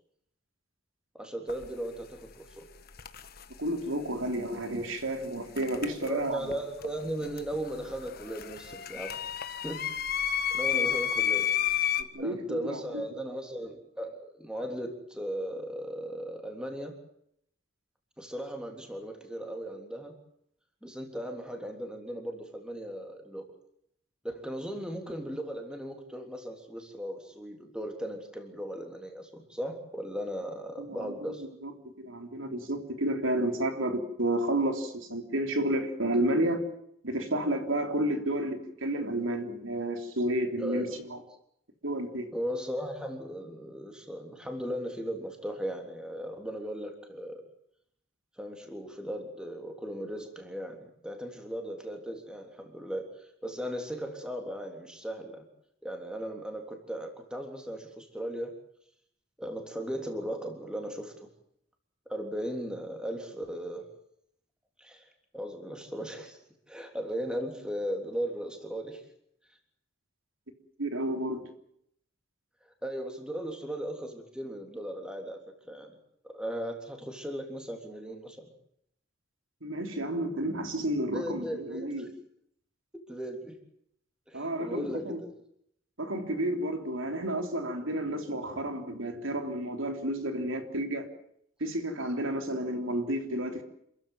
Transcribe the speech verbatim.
عشرة آلاف دي لو انت هتاخد كورسات. كل طرقه غالية يعني مش فاهم هو في مفيش طريقة. لا لا احنا من, من أول ما دخلنا الكلية بنصرف يا عم. من أول ما دخلنا الكلية. أنت مثلا عندنا مثلا معادلة ألمانيا الصراحة ما عنديش معلومات كتيرة قوي عندها، بس أنت أهم حاجة عندنا عندنا برضه في ألمانيا اللغة. لكن أظن ممكن باللغة الألمانية ممكن تروح مثلا سويسرا والسويد والدول التانية بتتكلم باللغة الألمانية أصلا، صح؟ ولا أنا بهجص؟ بالظبط كده عندنا بالظبط كده فعلا. ساعات ما بتخلص سنتين شغل في ألمانيا بتفتح لك بقى كل الدول اللي بتتكلم ألماني، آه، السويد، النمسا، الدول دي. هو الصراحة الحمد الحمد لله إن في باب مفتوح، يعني ربنا بيقول لك فامشوا في الأرض وكلوا من رزقه، يعني أنت هتمشي في الأرض هتلاقي رزق يعني الحمد لله. بس يعني السكك صعبة يعني مش سهلة. يعني أنا أنا كنت كنت عاوز مثلا أشوف أستراليا، أنا اتفاجئت بالرقم اللي أنا شفته أربعين ألف. أعوذ بالله أسترالي. أربعين ألف دولار أسترالي. كتير أوي برضه. أيوة بس الدولار الأسترالي أرخص بكتير من الدولار العادي على فكرة يعني. هت- هتخش لك مثلا في مليون مثلا. ماشي يا عم، انت ليه محسس ان الرقم ليه ليه كبير؟ ليه ليه اه رقم بقول لك رقم كده. رقم كبير برضه. يعني احنا اصلا عندنا الناس مؤخرا بقت تهرب من موضوع الفلوس ده بان هي بتلجأ في سكك. عندنا مثلا المالديف دلوقتي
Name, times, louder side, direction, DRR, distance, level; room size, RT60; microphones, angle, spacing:
voice 1, 1.2-2.7 6.0-9.1 9.6-9.8 10.5-11.5 12.2-16.9 18.2-20.1 20.8-23.5 24.2-31.4 40.6-41.0 42.3-47.4 48.4-55.4 55.8-58.5 59.4-61.3 62.1-63.8 64.8-65.1 65.3-66.4 66.7-69.0 72.8-76.0 76.2-78.5 81.1-82.0 82.9-83.6 84.3-85.3, equal, 5° right, 3 dB, 3.4 m, -37 dB
sound 1, 1.5-1.7 2.9-3.4 5.6-6.5 6.8-12.0, left 9 dB, 45° left, 1.5 m, -31 dB
voice 2, 3.6-6.6 12.0-13.0 30.8-36.6 37.0-41.2 41.8-42.3 70.8-71.4 79.6-82.1 84.3-85.2 86.0-91.1 91.6-93.6, right 1 dB, 75° right, 5 dB, 3.5 m, -31 dB
27.5 x 15.0 x 9.3 m, 0.72 s
head